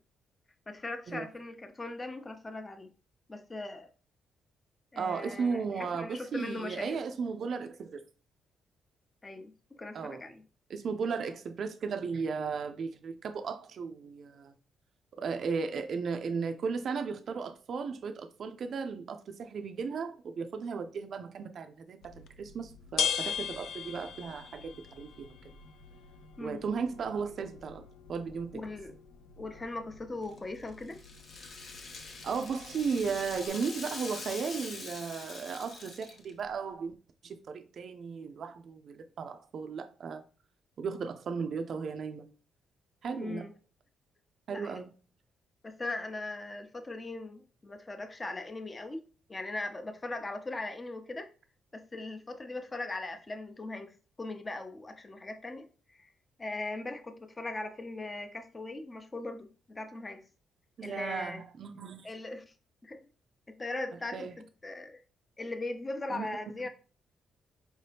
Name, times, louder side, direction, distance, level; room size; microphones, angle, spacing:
voice 1, 0.7-2.9 3.3-3.9 4.9-7.0 9.2-10.4 26.4-26.6 28.5-28.9 29.4-31.0 43.1-43.5 44.5-44.8 45.6-51.3 51.7-56.1 56.4-60.2 60.8-61.4 62.0-62.5 62.8-63.1 63.5-65.0 65.4-66.7, left 2 dB, 25° left, 0.6 m, -39 dB
voice 2, 5.0-8.0 9.9-10.2 10.7-14.5 15.2-25.4 26.4-28.6 32.2-36.9 37.2-40.2 40.8-42.3 43.0-43.5 44.5-44.9 60.8-62.1 64.1-64.4 66.1-66.3, right 5 dB, 55° right, 0.4 m, -35 dB
sound 1, 22.0-33.5, left 7 dB, 75° left, 0.4 m, -40 dB
Rattle (instrument), 30.2-36.4, left 3 dB, 55° left, 0.8 m, -44 dB
4.5 x 2.7 x 3.3 m
cardioid pair, 90°, 0 cm